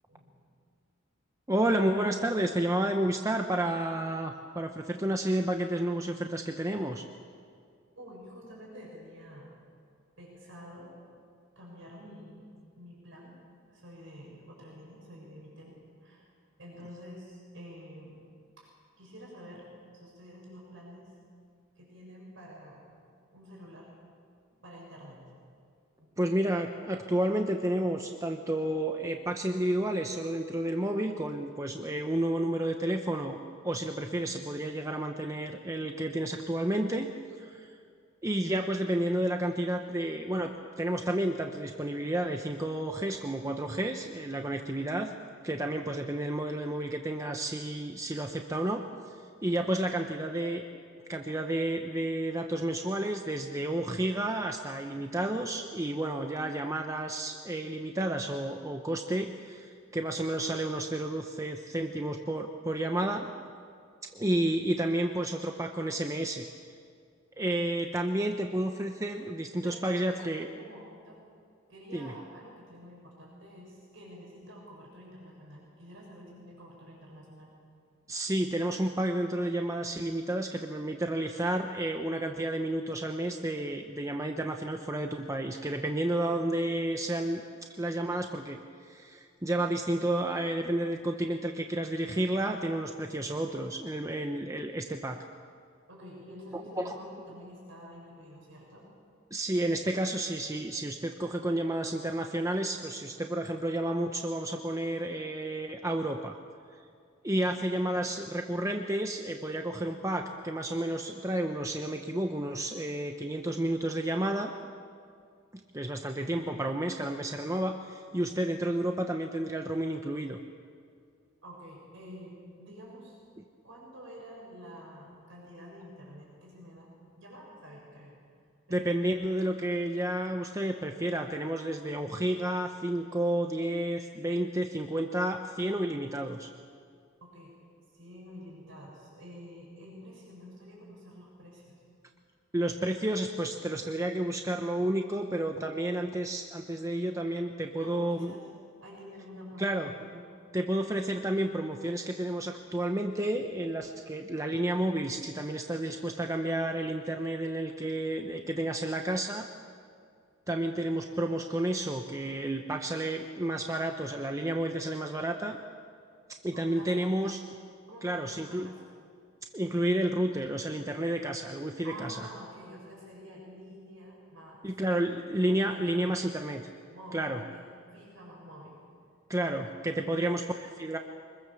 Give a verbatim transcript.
Hola, muy buenas tardes. Te llamaba de Movistar para, para ofrecerte una serie de paquetes nuevos y ofertas que tenemos. Uy, justamente tenía pensado cambiar mi, mi plan. Soy de otra línea, soy de Vitel. Entonces, eh, quisiera saber ustedes los planes que tienen para un celular, para internet. Pues mira, actualmente tenemos tanto eh, packs individuales solo dentro del móvil con pues, eh, un nuevo número de teléfono o si lo prefieres se podría llegar a mantener el que tienes actualmente. Y ya pues dependiendo de la cantidad de, bueno, tenemos también tanto disponibilidad de cinco G como cuatro G, eh, la conectividad, que también pues depende del modelo de móvil que tengas si, si lo acepta o no. Y ya pues la cantidad de, cantidad de, de datos mensuales desde un giga hasta ilimitados y bueno, ya llamadas eh, ilimitadas o, o coste que más o menos sale unos cero coma doce céntimos por, por llamada y, y también pues otro pack con S M S. Eh, también te puedo ofrecer distintos Pero packs ya que, espérate un momento. Quería, dime. algo que es muy importante es que necesito cobertura internacional. Quisiera saber si tiene cobertura internacional. Sí, tenemos un pack dentro de llamadas ilimitadas que te permite realizar eh, una cantidad de minutos al mes de, de llamada internacional fuera de tu país, que dependiendo de dónde sean las llamadas, porque ya va distinto, eh, depende del continente al que quieras dirigirla, tiene unos precios u otros en, el- en el- este pack. Ok, y el servicio de roaming también está incluido, ¿cierto? Sí, en este caso, sí, sí, si usted coge con llamadas internacionales, pues si usted, por ejemplo, llama mucho, vamos a poner eh, a Europa y hace llamadas recurrentes, eh, podría coger un pack que más o menos trae unos, si no me equivoco, unos eh, quinientos minutos de llamada, que es bastante tiempo para un mes, cada mes se renueva, y usted dentro de Europa también tendría el roaming incluido. Ok, eh, digamos, ¿cuánto era la cantidad de internet que se me da? Llamadas está bien, creo. Pero, Dependiendo de lo que ya usted prefiera, tenemos desde un giga, cinco, diez, veinte, cincuenta, cien o ilimitados. ok, cien o ilimitados. Eh, el precio, me gustaría conocer los precios. Los precios, pues te los tendría que buscar lo único, pero también antes, antes de ello también te puedo, Actualizar. ¿Ahí tienen alguna claro, promoción? te puedo ofrecer también promociones que tenemos actualmente en las que la línea móvil, si también estás dispuesta a cambiar el internet en el que, que tengas en la casa, también tenemos promos con eso, que el pack sale más barato, o sea, la línea móvil te sale más barata. Y Con también las tenemos, cuotas. ¿Cómo que claro, con se las inclu- cuotas? incluir el router, o sea, el internet de casa, el wifi de casa. Ah, ok, o sea, sería línea Y más claro, línea, línea más fija, internet. móvil, Claro, ok, fija más móvil. claro, que te podríamos poner fibra.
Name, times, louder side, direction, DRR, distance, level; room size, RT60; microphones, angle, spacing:
voice 1, 1.5-7.1 26.2-33.4 33.6-37.1 37.3-37.7 38.2-45.1 45.4-49.1 49.4-50.6 51.1-63.3 64.1-66.5 67.4-70.5 71.9-72.1 78.1-87.4 87.8-95.2 96.5-96.9 99.3-106.4 107.2-114.5 115.7-120.4 123.4-123.5 128.7-136.5 142.5-148.3 149.6-149.9 150.5-159.5 160.5-165.6 166.3-167.4 168.0-168.7 169.5-172.3 174.6-176.6 177.1-177.4 179.3-181.0, right 1 dB, 15° right, 4 dB, 0.9 m, -31 dB
voice 2, 7.9-9.5 10.2-10.9 11.6-12.5 12.8-13.4 13.7-16.3 16.6-18.2 18.6-19.7 19.9-21.1 21.7-22.9 23.3-23.9 24.5-25.3 26.0-26.2 69.5-71.2 71.7-77.5 95.9-98.9 107.4-107.7 121.4-123.2 123.6-126.9 127.2-128.2 128.7-129.0 129.5-129.7 137.2-137.5 137.9-141.8 147.8-148.4 148.8-150.3 166.5-166.9 167.9-168.8 171.8-174.7 175.3-176.1 176.9-178.8 179.4-179.5 180.0-180.4, equal, 70° right, -3 dB, 6.9 m, -48 dB
25.0 x 21.0 x 7.1 m, 2.2 s
head